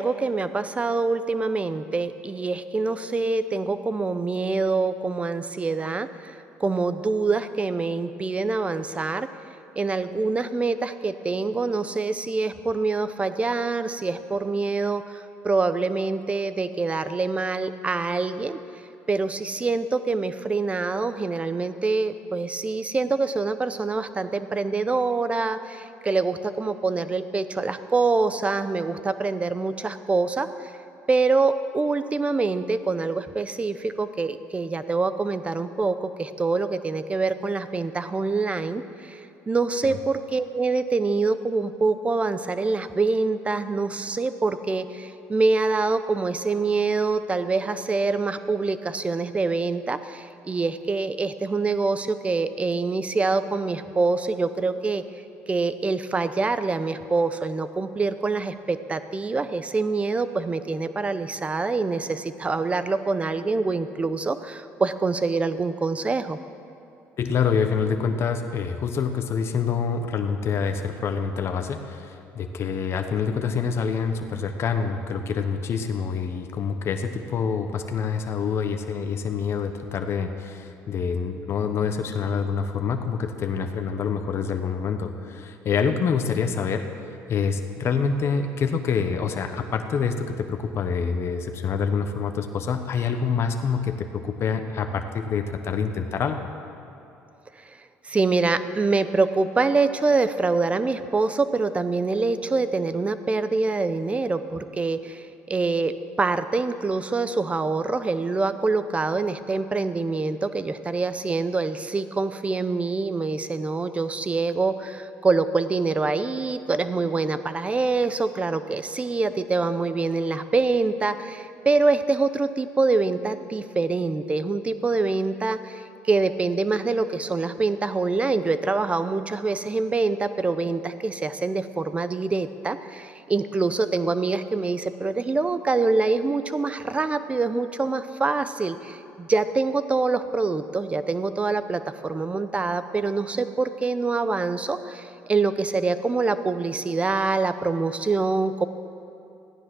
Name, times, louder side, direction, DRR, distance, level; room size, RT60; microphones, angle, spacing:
voice 1, 0.0-9.3 9.8-18.6 19.1-30.7 31.1-39.2 39.5-55.0 55.5-66.4 97.6-97.8 98.0-105.9 106.2-148.7, right 3 dB, 25° right, 12 dB, 0.7 m, -25 dB
voice 2, 67.2-86.9 87.3-96.5, left 6 dB, 50° left, 6 dB, 0.9 m, -26 dB
14.5 x 9.9 x 6.2 m, 2.7 s
cardioid pair, 95°, 6 cm